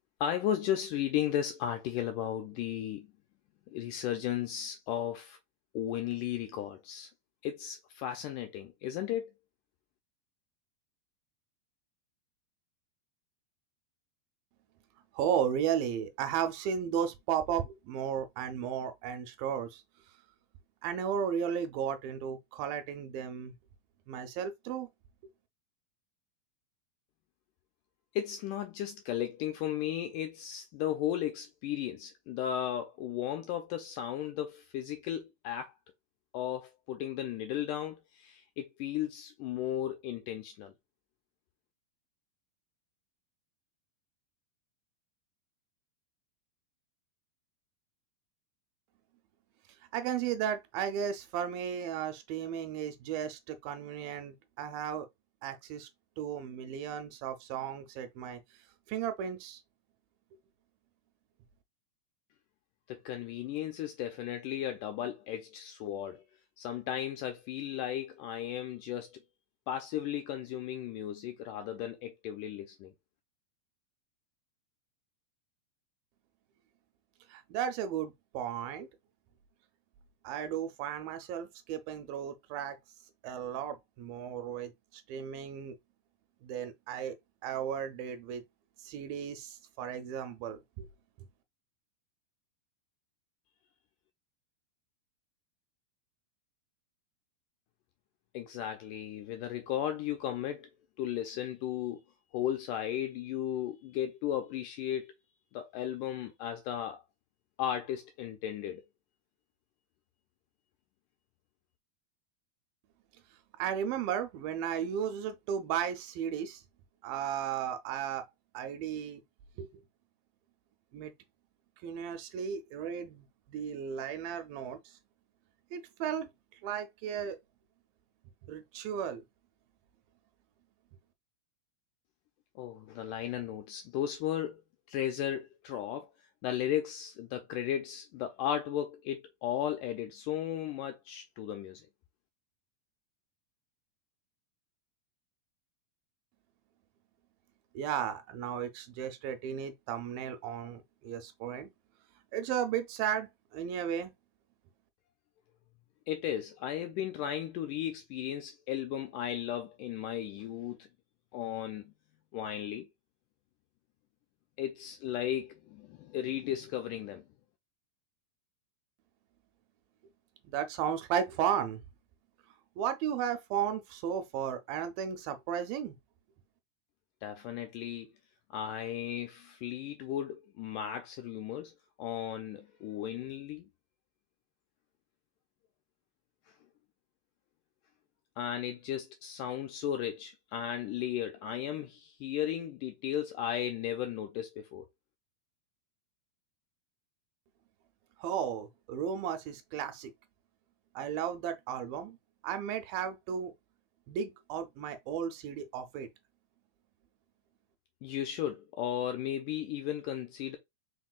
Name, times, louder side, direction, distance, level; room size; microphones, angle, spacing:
voice 1, 0.2-3.1 3.7-5.4 5.7-7.1 7.4-9.3 28.1-35.7 36.3-40.7 62.9-66.2 66.6-69.2 69.7-72.9 98.3-100.7 101.0-102.0 102.3-105.1 105.5-107.0 107.6-108.8 132.6-134.6 134.9-136.1 136.4-141.9 156.1-160.8 161.3-161.9 162.3-162.9 164.6-167.3 177.2-178.1 178.5-181.7 182.0-183.7 188.4-194.9 208.0-210.6, left 11 dB, 85° left, 1.9 m, -35 dB
voice 2, 15.1-19.8 20.8-23.5 24.1-24.9 49.9-55.1 55.4-55.9 56.2-58.4 58.9-59.6 77.3-78.9 80.2-82.8 83.2-85.8 86.4-87.2 87.4-88.4 88.8-90.9 113.6-116.6 117.0-118.3 118.5-119.2 119.6-119.7 120.9-121.1 121.8-124.9 125.7-126.3 126.6-127.4 128.5-129.2 147.8-151.7 152.3-154.1 170.5-171.8 172.8-176.0 198.2-200.1 201.0-202.2 202.4-203.5 204.1-206.1, right 8 dB, 80° right, 2.3 m, -34 dB
4.9 x 4.3 x 2.3 m
omnidirectional pair, 4.3 m